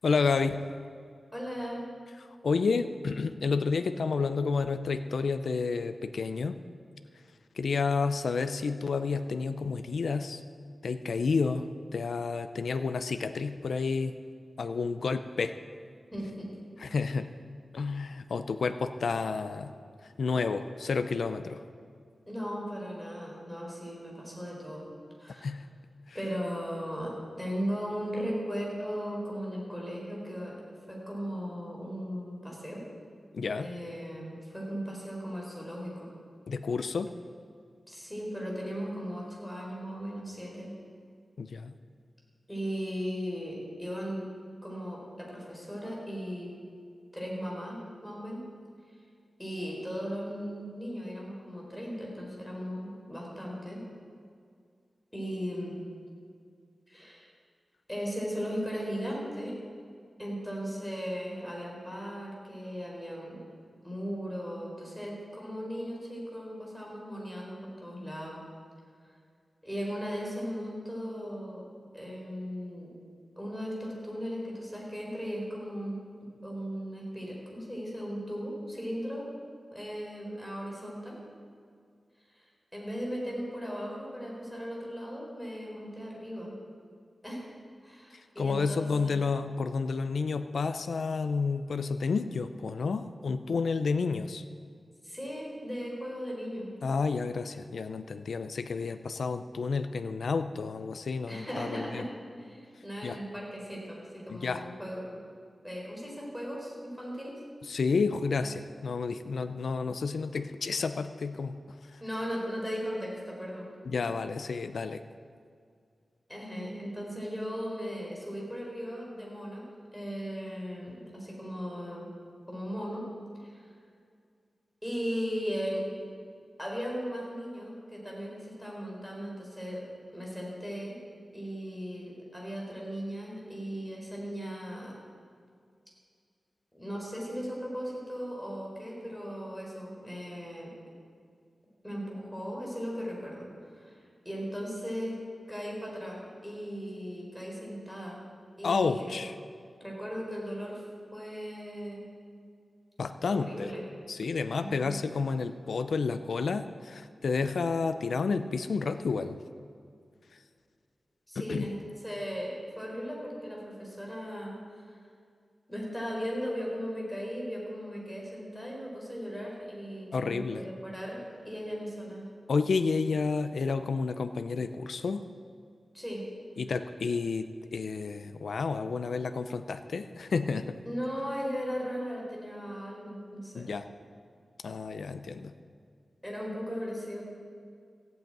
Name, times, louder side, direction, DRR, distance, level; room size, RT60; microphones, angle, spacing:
voice 1, 0.0-0.6 2.2-6.6 7.5-10.4 10.8-11.7 11.9-14.2 14.6-15.6 16.8-17.3 17.7-19.7 20.0-21.6 25.4-25.7 26.1-26.2 33.3-33.7 36.5-37.1 41.4-41.7 88.1-94.4 96.8-102.1 103.0-103.2 104.3-104.6 107.6-112.0 113.9-115.0 148.6-149.4 153.0-153.7 154.1-159.4 160.3-160.4 161.4-161.7 170.1-170.6 172.5-175.2 176.6-180.8 183.5-183.9 184.6-185.5, left 4 dB, 85° left, 10 dB, 0.5 m, -30 dB
voice 2, 1.3-1.8 16.1-16.5 22.3-24.9 25.2-25.5 26.1-30.6 30.9-32.8 33.6-36.1 37.9-40.7 42.5-44.2 44.6-46.5 47.1-48.4 49.4-53.8 55.1-55.8 56.9-57.3 57.9-59.5 60.2-63.4 63.8-68.4 69.0-69.1 69.6-71.6 71.9-72.9 73.4-79.3 79.7-81.2 82.3-86.5 87.2-87.5 87.8-89.2 95.0-96.7 101.3-105.0 105.6-107.3 112.0-113.7 116.3-119.7 119.9-122.1 122.5-123.1 123.4-123.7 124.8-125.9 126.6-129.8 130.1-131.0 131.3-134.9 136.7-140.7 141.8-145.2 145.5-148.2 148.6-149.2 149.8-150.8 151.1-152.0 153.3-153.8 154.6-155.0 161.3-161.8 162.0-165.0 165.7-172.2 175.9-176.2 180.8-183.7 186.2-187.2, equal, ahead, -3 dB, 4.1 m, -37 dB
14.5 x 8.1 x 8.9 m, 2.2 s
wide cardioid pair, 130°, 0 cm